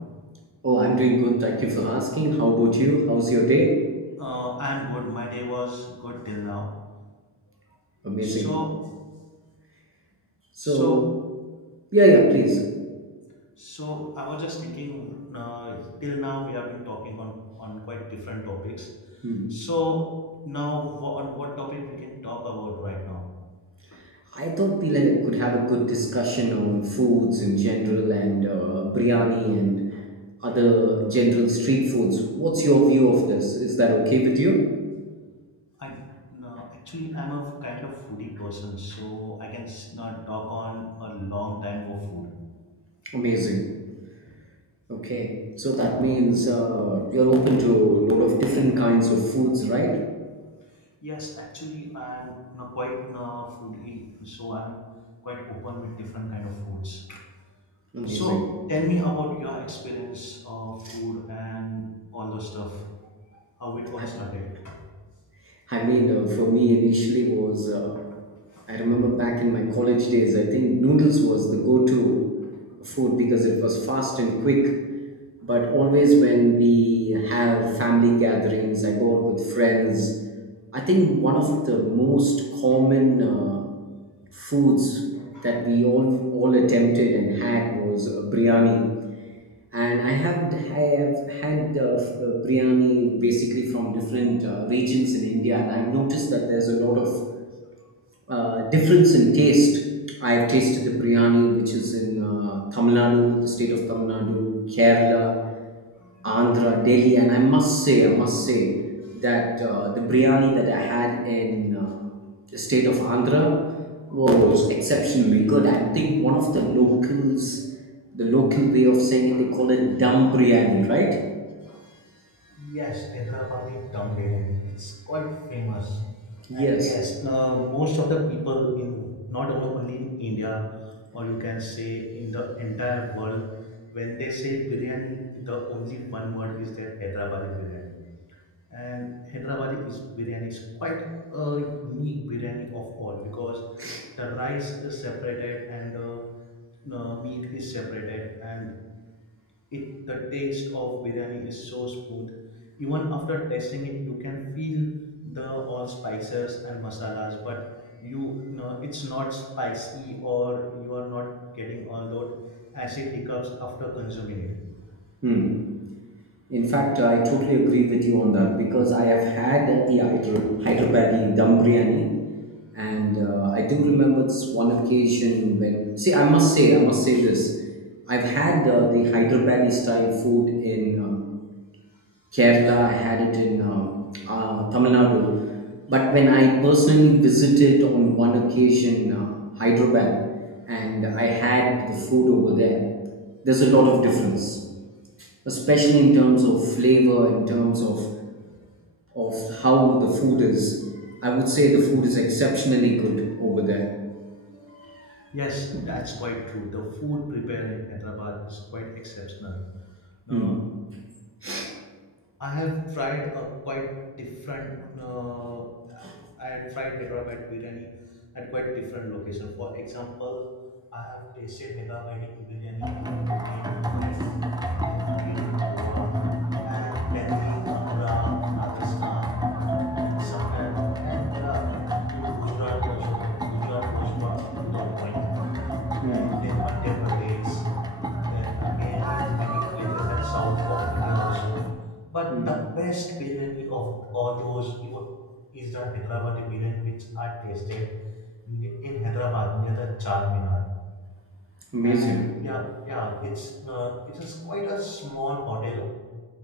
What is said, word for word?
Oh, I'm doing good. Thank you for asking. How about you? How's your day? Uh, I'm good. My day was good till now. So, Amazing. so, So, yeah, yeah, please. so I was just thinking. Uh, till now, we have been talking on on quite different topics. Hmm. So now, wha- on what topic we can talk about right now? I thought we like, could have a good discussion on foods in general and uh, biryani and other general street foods. What's your view of this? Is that okay with you? I no, actually I'm a kind of foodie person, so I can s- not talk on a long time for food. Amazing. Okay. So that means uh, you're open to a lot of different kinds of foods, right? Yes, actually, I'm no, quite no, foodie, so I'm quite open with different kind of foods. So Amazing. tell me about your experience of food and all those stuff. How it got started. I mean, uh, for me initially was uh, I remember back in my college days, I think noodles was the go-to food because it was fast and quick. But always when we have family gatherings, I go out with friends. I think one of the most common uh, foods that we all all attempted and had was uh, biryani, and I have I have had uh, f- uh, biryani basically from different uh, regions in India, and I've noticed that there's a lot of uh, difference in taste. I've tasted the biryani which is in uh, Tamil Nadu, the state of Tamil Nadu, Kerala, Andhra, Delhi, and I must say, I must say that uh, the biryani that I had in uh, the state of Andhra was exceptionally good. I think one of the locals, the local way of saying it, they call it dum biryani, right? Yes, Hyderabadi dum biryani. It's quite famous, and Yes. yes, now most of the people in not o- only in India, or you can say in the entire world, when they say biryani, the only one word is their Hyderabadi biryani. And Hyderabadi is biryani is quite a unique biryani of all because the rice is separated and the uh, meat is separated, and it the taste of biryani is so smooth. Even after tasting it, you can feel the all spices and masalas, but you know it's not spicy or you are not getting all that acid hiccups after consuming it. Hmm. In fact, I totally agree with you on that because I have had the Hydra- Hyderabadi dum biryani, and uh, I do remember this one occasion when. See, I must say, I must say this. I've had uh, the Hyderabadi style food in uh, Kerala. I had it in um, uh, Tamil Nadu, but when I personally visited on one occasion uh, Hyderabad, and I had the food over there, there's a lot of difference, especially in terms of flavor, in terms of of how the food is. I would say the food is exceptionally good over there. Yes, that's quite true. The food prepared in Hyderabad is quite exceptional. Now, Hmm. I have tried a quite different. Uh, I had tried Hyderabad biryani at quite different location. For example, I have tasted Hyderabadi biryani in Delhi, in Goa, and Delhi, Agra, Rajasthan, and somewhere, and yeah, in Gujarat also. Gujarat was one of the point. And then Madhya Pradesh, then again in many places at south of India also. But the best biryani of all those even is the Hyderabadi biryani which I tasted n- in Hyderabad near the Char Minar. And Amazing. yeah, yeah, it's uh, it is quite a small hotel.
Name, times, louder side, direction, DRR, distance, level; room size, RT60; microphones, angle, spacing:
voice 1, 0.6-3.8 8.0-8.5 10.6-11.0 11.9-12.6 19.2-19.5 24.3-30.0 30.4-34.7 43.0-43.7 44.9-50.0 57.9-58.4 60.8-61.0 64.0-64.1 65.7-68.0 68.7-72.2 72.8-74.7 75.4-80.1 80.7-83.6 84.4-85.1 85.4-88.8 89.7-97.1 98.3-99.8 100.1-105.4 106.2-108.7 109.2-112.0 112.5-113.6 114.1-117.6 118.1-121.2 126.5-126.9 143.8-144.0 165.2-165.5 166.5-172.1 172.7-177.5 178.1-181.2 182.3-185.3 185.9-190.2 190.7-192.8 193.4-194.6 195.5-198.1 199.1-200.8 201.2-203.9 205.7-205.8 210.3-210.6 211.4-211.7 216.0-216.2 236.0-236.3 242.3-242.5 251.7-252.2, right 1 dB, 30° right, 0 dB, 1.3 m, -20 dB
voice 2, 4.2-6.7 8.2-8.7 10.6-11.0 13.6-18.9 19.5-20.0 20.4-23.2 35.8-36.0 36.3-42.3 51.0-54.8 55.2-57.2 58.1-58.4 58.7-61.8 62.1-62.8 63.6-64.8 68.5-68.7 85.1-85.6 106.0-106.3 109.1-109.2 117.6-117.8 119.3-119.4 121.6-126.1 126.5-133.4 133.9-137.9 138.7-141.0 141.3-143.6 144.2-146.2 146.8-148.7 149.7-152.3 152.8-154.8 155.2-157.6 158.0-162.3 162.7-164.5 199.3-199.5 204.3-209.6 210.3-210.5 212.4-213.9 214.2-216.1 216.4-217.9 218.3-220.4 220.9-224.3 224.7-226.1 226.6-229.4 229.9-231.7 232.1-235.3 236.0-237.6 238.1-241.6 242.1-245.0 245.5-247.9 248.5-250.6 251.8-255.8, left 1 dB, 40° left, 0 dB, 1.6 m, -31 dB
sound 1, 222.8-241.7, equal, 10° right, 0.6 m, -29 dB
11.0 x 4.4 x 4.0 m, 1.4 s
wide cardioid pair, 90°, 47 cm